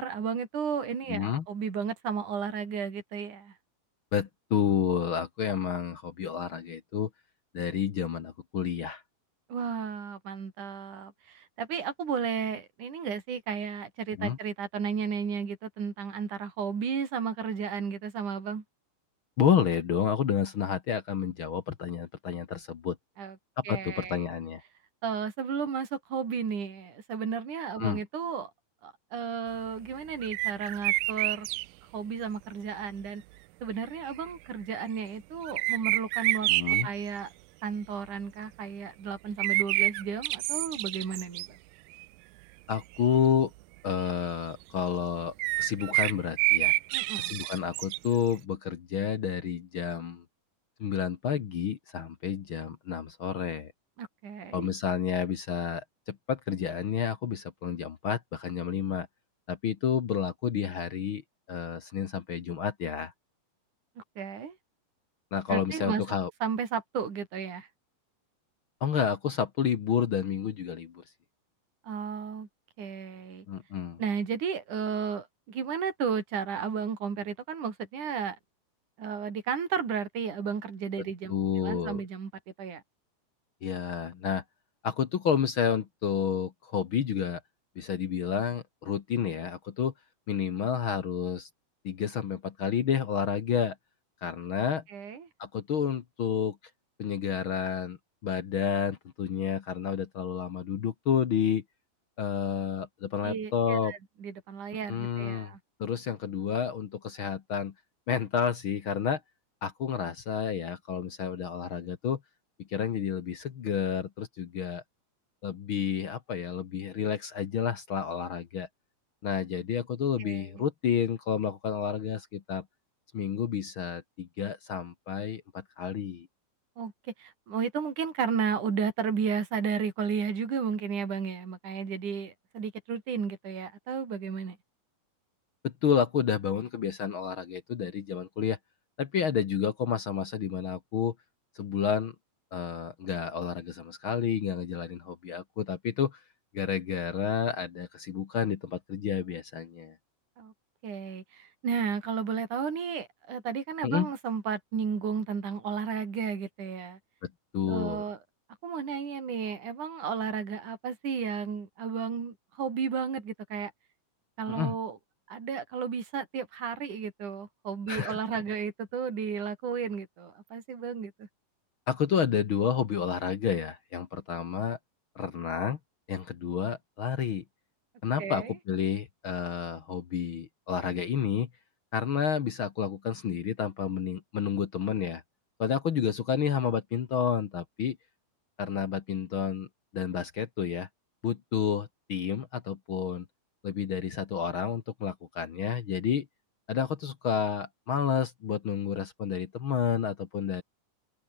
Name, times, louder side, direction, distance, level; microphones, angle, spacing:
voice 1, 0.0-3.5 9.5-18.6 23.2-23.4 23.6-24.3 25.0-28.5 28.8-31.5 31.9-33.2 33.6-36.5 36.8-37.3 37.6-41.6 46.9-47.4 54.0-54.7 64.2-64.6 65.5-66.0 66.4-67.7 71.8-72.5 72.8-73.5 74.0-78.4 79.0-82.3 82.6-82.8 94.9-95.3 103.2-105.6 120.2-120.6 126.8-126.9 127.2-134.6 150.4-150.5 150.8-157.0 157.6-158.2 158.6-163.7 164.4-165.0 165.3-171.3 178.2-178.5, right 6 dB, 60° right, 5.3 m, -33 dB
voice 2, 1.1-1.4 4.1-7.1 7.5-9.0 14.2-14.4 19.4-23.0 23.6-24.6 27.8-28.0 36.5-36.9 42.7-43.5 43.8-46.7 47.2-50.2 50.8-53.7 54.5-59.1 59.5-61.2 61.5-63.1 65.3-66.3 68.8-71.0 73.5-74.0 81.3-82.0 83.6-84.4 84.8-87.4 87.7-89.9 90.3-91.5 91.8-93.7 94.2-94.8 95.4-96.6 97.0-101.6 102.2-103.9 104.9-105.5 105.8-107.7 108.1-109.2 109.6-112.2 112.7-114.8 115.4-118.7 119.2-122.6 123.1-126.3 135.6-138.6 139.0-141.1 141.5-142.1 142.5-146.2 146.5-149.9 153.8-154.1 157.2-157.3 157.5-158.0 164.5-164.8 167.9-168.2 171.9-174.8 175.1-175.8 176.1-177.4 178.0-181.5 181.9-185.2 185.6-188.0 188.6-189.7 189.9-190.9 191.2-193.2 193.6-196.2 196.7-200.6, left 8 dB, 60° left, 1.4 m, -30 dB
sound 1, 30.2-31.6 35.5-36.8 39.4-41.5 42.0-42.1 42.7-42.8 43.0-43.1 45.4-48.1, right 22 dB, 85° right, 2.3 m, -27 dB
omnidirectional pair, 4.1 m